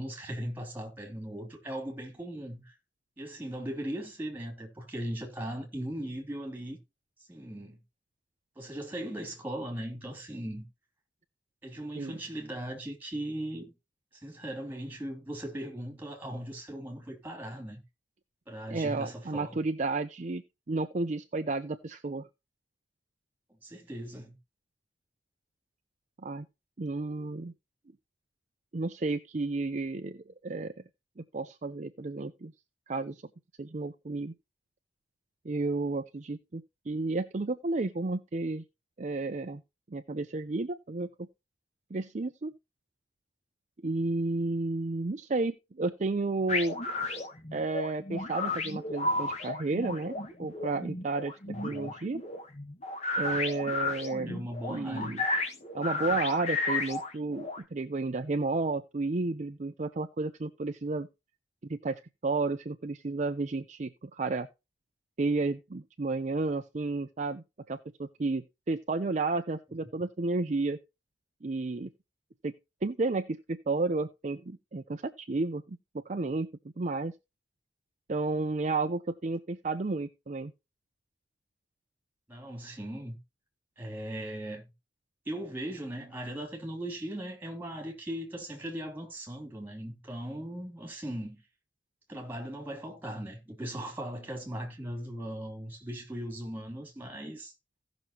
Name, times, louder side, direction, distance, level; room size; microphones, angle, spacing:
voice 1, 0.0-2.7 3.2-6.8 7.3-7.8 8.6-10.6 11.6-13.7 14.1-17.8 18.5-19.6 23.6-24.3 51.5-51.9 54.1-55.2 82.3-83.1 83.8-84.6 85.3-91.4 92.1-97.5, right 1 dB, 10° right, 2.8 m, -38 dB
voice 2, 18.7-20.4 20.7-22.3 26.2-26.5 26.8-27.5 28.7-30.7 31.2-32.5 32.9-33.2 33.6-34.3 35.4-38.6 39.0-39.6 39.9-41.1 41.9-42.5 43.8-46.8 47.5-51.3 51.6-52.2 53.2-54.4 54.7-55.2 55.7-61.1 61.7-64.5 65.2-70.8 71.4-71.9 72.4-72.5 72.8-76.5 76.8-77.1 78.1-80.5, right 3 dB, 40° right, 0.5 m, -32 dB
sound 1, 46.5-57.6, left 2 dB, 35° left, 1.5 m, -33 dB
16.5 x 6.1 x 2.9 m
head